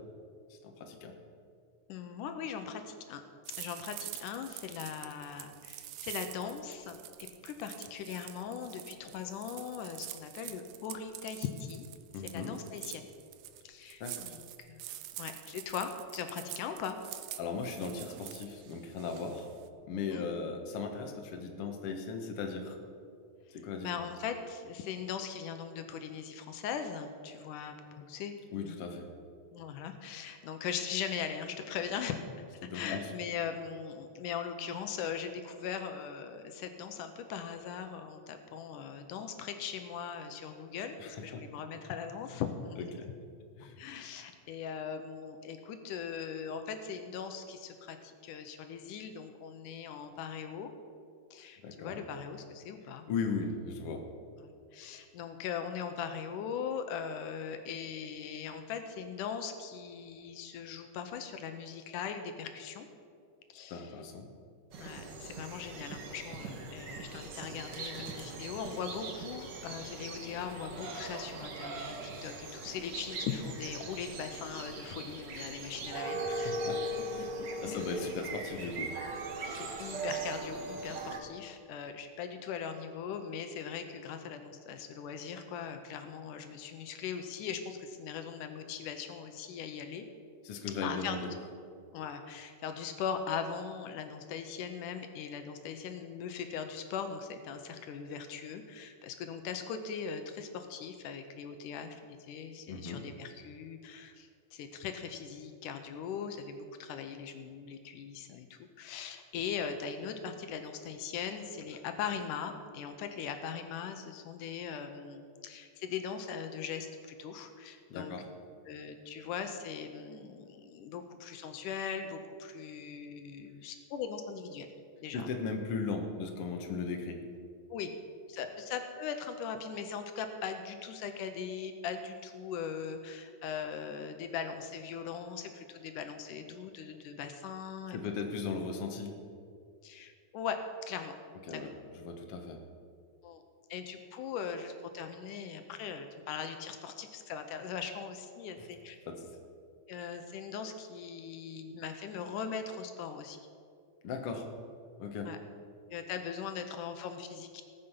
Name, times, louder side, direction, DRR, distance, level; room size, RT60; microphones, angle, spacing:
voice 1, 0.5-1.1 12.1-12.5 14.0-14.3 17.4-19.5 19.8-22.8 23.5-23.9 28.5-29.1 32.6-33.1 41.0-41.4 43.0-43.1 43.6-43.8 51.6-52.0 53.1-54.1 63.7-64.3 76.3-76.8 77.1-77.3 77.6-78.9 90.4-91.3 102.7-103.1 117.9-118.2 125.1-127.2 137.9-139.2 141.5-141.7 142.0-142.6 148.6-148.7 149.1-149.3 154.0-154.5 155.0-155.3, left 4 dB, 55° left, 4 dB, 1.8 m, -37 dB
voice 2, 1.9-3.2 3.6-11.9 12.2-13.1 13.6-14.8 15.2-17.0 20.1-20.4 23.8-28.8 29.5-42.9 43.8-50.7 51.3-53.0 54.4-62.9 63.5-64.0 64.8-72.0 72.2-76.6 77.2-78.1 79.5-90.1 90.8-91.2 91.9-118.1 118.7-124.7 125.0-125.3 127.7-127.9 128.3-138.1 139.8-140.6 140.9-141.2 141.5-141.6 143.2-143.4 143.7-149.0 149.9-153.4 155.3-155.4 155.9-157.6, left 7 dB, 85° left, 7 dB, 2.3 m, -40 dB
sound 1, 3.5-19.7, right 14 dB, 80° right, 2.1 m, -46 dB
sound 2, 64.7-81.2, right 2 dB, 60° right, 1.2 m, -40 dB
19.0 x 6.7 x 5.6 m, 2.2 s
omnidirectional pair, 3.6 m